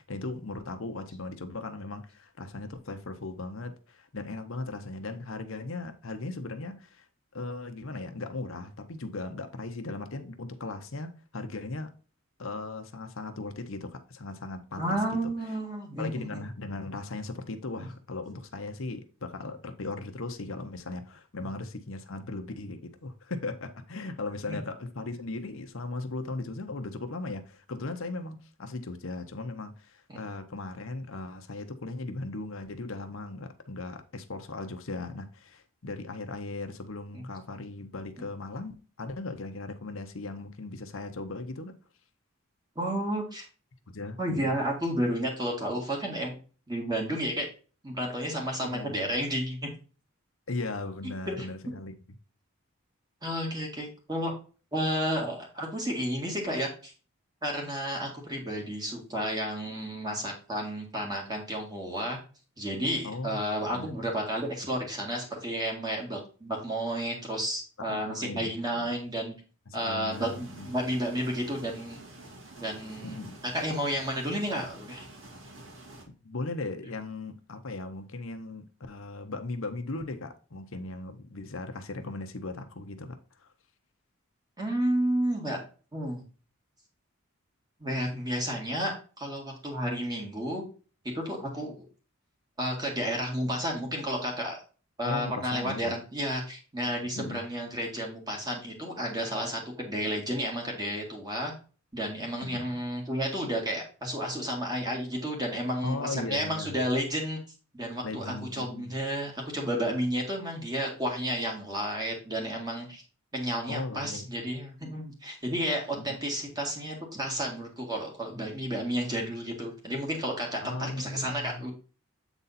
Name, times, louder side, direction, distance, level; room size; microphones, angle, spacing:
voice 1, 0.0-7.1 7.3-11.9 12.4-15.0 16.0-41.7 43.9-44.5 48.6-49.1 50.5-51.9 63.0-63.4 63.7-63.9 67.9-68.9 69.7-70.7 73.0-73.3 76.1-83.5 95.1-96.0 97.0-97.4 102.4-102.7 105.8-106.8 108.0-108.9 113.7-114.2 116.0-116.2 120.6-121.6, left 2 dB, 70° left, 0.9 m, -38 dB
voice 2, 14.8-16.4 17.8-17.9 30.1-30.2 37.1-37.2 42.8-43.5 44.2-46.3 46.7-47.5 47.8-49.7 51.4-51.5 53.2-54.3 54.7-56.9 57.4-62.2 62.6-69.3 69.7-72.0 72.6-73.2 73.5-75.1 84.6-85.6 85.9-86.2 87.8-90.6 91.1-91.9 92.6-94.6 95.0-101.5 101.9-107.4 107.7-113.0 113.3-121.7, equal, 20° right, 2.0 m, -32 dB
sound 1, 70.1-76.0, right 1 dB, 65° right, 2.0 m, -48 dB
8.1 x 4.0 x 4.1 m
head